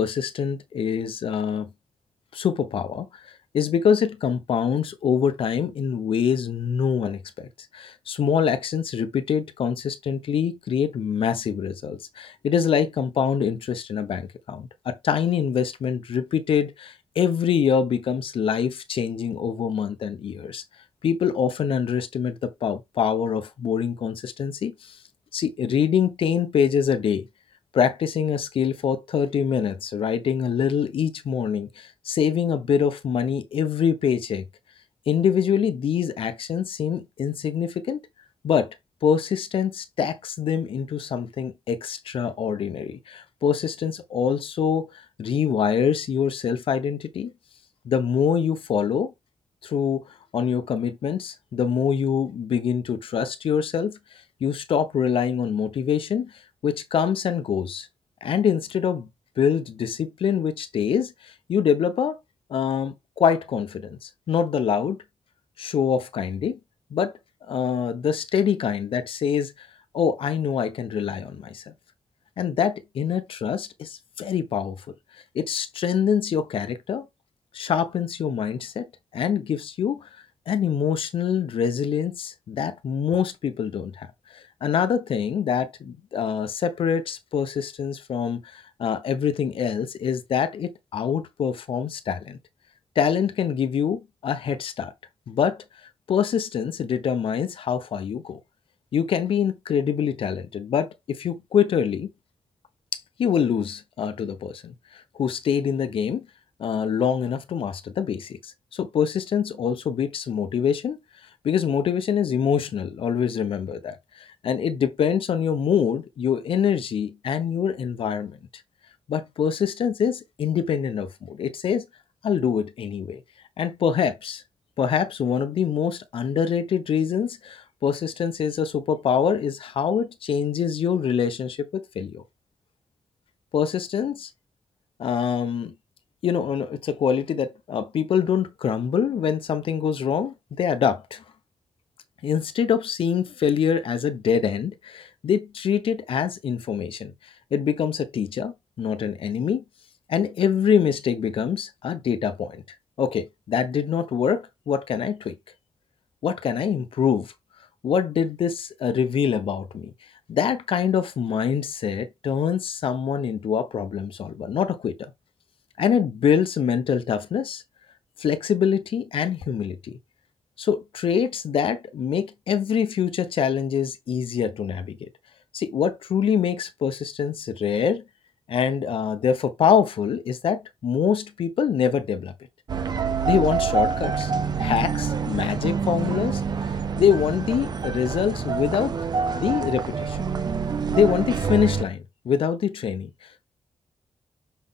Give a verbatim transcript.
persistent is a superpower is because it compounds over time in ways no one expects. Small actions repeated consistently create massive results. It is like compound interest in a bank account. A tiny investment repeated every year becomes life changing over months and years. People often underestimate the pow- power of boring consistency. See, reading ten pages a day, practicing a skill for thirty minutes, writing a little each morning, saving a bit of money every paycheck. Individually, these actions seem insignificant, but persistence stacks them into something extraordinary. Persistence also rewires your self identity. The more you follow through on your commitments, the more you begin to trust yourself. You stop relying on motivation, which comes and goes, and instead of build discipline which stays, you develop a um, quiet confidence, not the loud show off kindly, but uh, the steady kind that says, oh, I know I can rely on myself. And that inner trust is very powerful. It strengthens your character, sharpens your mindset, and gives you an emotional resilience that most people don't have. Another thing that uh, separates persistence from uh, everything else is that it outperforms talent. Talent can give you a head start, but persistence determines how far you go. You can be incredibly talented, but if you quit early, you will lose uh, to the person who stayed in the game uh, long enough to master the basics. So, persistence also beats motivation because motivation is emotional. Always remember that. And it depends on your mood, your energy, and your environment. But persistence is independent of mood. It says, I'll do it anyway. And perhaps, perhaps one of the most underrated reasons persistence is a superpower is how it changes your relationship with failure. Persistence, um, you know, no, it's a quality that uh, people don't crumble when something goes wrong, they adapt. Instead of seeing failure as a dead end, they treat it as information. It becomes a teacher, not an enemy, and every mistake becomes a data point. Okay, that did not work, what can I tweak? What can I improve? What did this uh, reveal about me? That kind of mindset turns someone into a problem solver, not a quitter. And it builds mental toughness, flexibility, and humility. So, traits that make every future challenges easier to navigate. See, what truly makes persistence rare and uh, therefore powerful is that most people never develop it. They want shortcuts, hacks, magic formulas. They want the results without the repetition. They want the finish line without the training.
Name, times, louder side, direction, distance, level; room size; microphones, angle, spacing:
voice 1, 0.0-1.7 2.3-7.5 7.7-20.6 21.0-25.0 25.3-27.3 27.7-34.4 35.1-38.0 38.4-38.7 39.0-47.3 47.8-49.1 49.6-50.0 50.3-54.0 54.4-56.3 56.6-57.9 58.2-59.1 59.4-62.2 62.5-65.0 65.6-66.6 66.9-67.1 67.5-69.7 69.9-71.7 72.4-74.8 75.3-77.1 77.5-78.9 79.1-80.1 80.5-84.1 84.3-92.4 92.9-94.9 95.3-95.6 96.1-98.4 98.9-102.1 103.2-106.3 106.6-111.0 111.4-118.4 119.1-121.8 122.2-123.2 123.6-124.4 124.8-132.2 133.5-134.3 135.0-135.7 136.2-141.2 142.2-147.1 147.5-149.6 150.1-152.6 153.0-155.3 156.2-157.3 157.8-159.9 160.3-165.1 165.8-167.6 168.2-170.0 170.6-175.1 175.5-178.0 178.5-182.3 183.2-184.3 184.6-186.7 186.9-188.9 189.3-190.3 190.9-193.5, left 7 dB, 85° left, 1.0 m, -25 dB
sound 1, 182.7-191.8, right 6 dB, 50° right, 1.0 m, -26 dB
6.8 x 4.1 x 3.6 m
wide cardioid pair, 110°, 9 cm